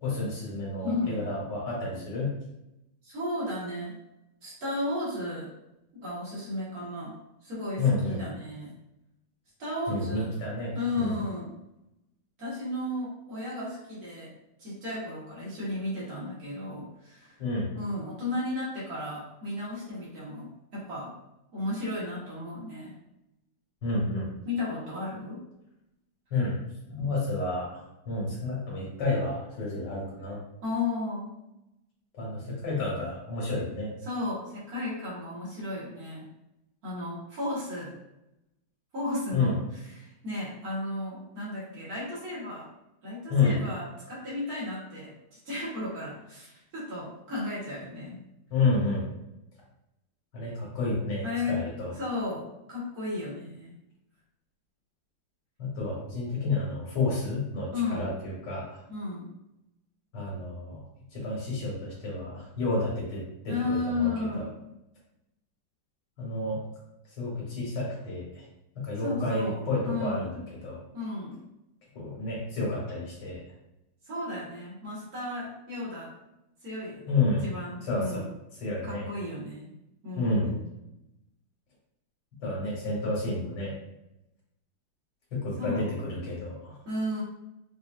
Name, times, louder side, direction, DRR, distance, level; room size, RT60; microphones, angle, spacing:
voice 1, 0.0-2.4 7.8-8.3 9.9-11.1 17.4-17.7 23.8-24.3 26.3-26.6 27.0-30.4 32.2-33.9 39.3-39.6 43.3-43.6 48.5-49.1 50.3-51.9 55.6-58.8 60.1-60.8 61.1-64.5 66.2-66.6 67.1-68.5 68.8-70.8 71.9-73.4 77.1-77.4 77.8-78.2 78.5-79.1 80.2-80.6 82.4-83.7 85.3-86.8, left 3 dB, 75° left, -5 dB, 1.9 m, -30 dB
voice 2, 0.8-1.2 3.0-4.0 4.4-5.5 5.9-8.7 9.6-10.3 10.7-11.5 12.4-14.3 14.6-17.4 17.7-21.2 21.5-22.9 24.5-25.4 30.6-31.3 34.0-36.2 36.8-37.9 38.9-39.5 40.0-42.7 43.0-48.2 51.2-51.6 52.0-53.7 57.7-58.1 58.9-59.3 63.5-64.5 69.0-69.6 69.9-70.4 70.9-71.4 74.0-76.1 76.6-77.1 77.4-78.3 78.8-79.7 80.0-80.6 85.6-85.9 86.9-87.2, left 2 dB, 55° right, -7 dB, 1.8 m, -34 dB
4.9 x 2.6 x 2.5 m, 0.89 s
omnidirectional pair, 1.9 m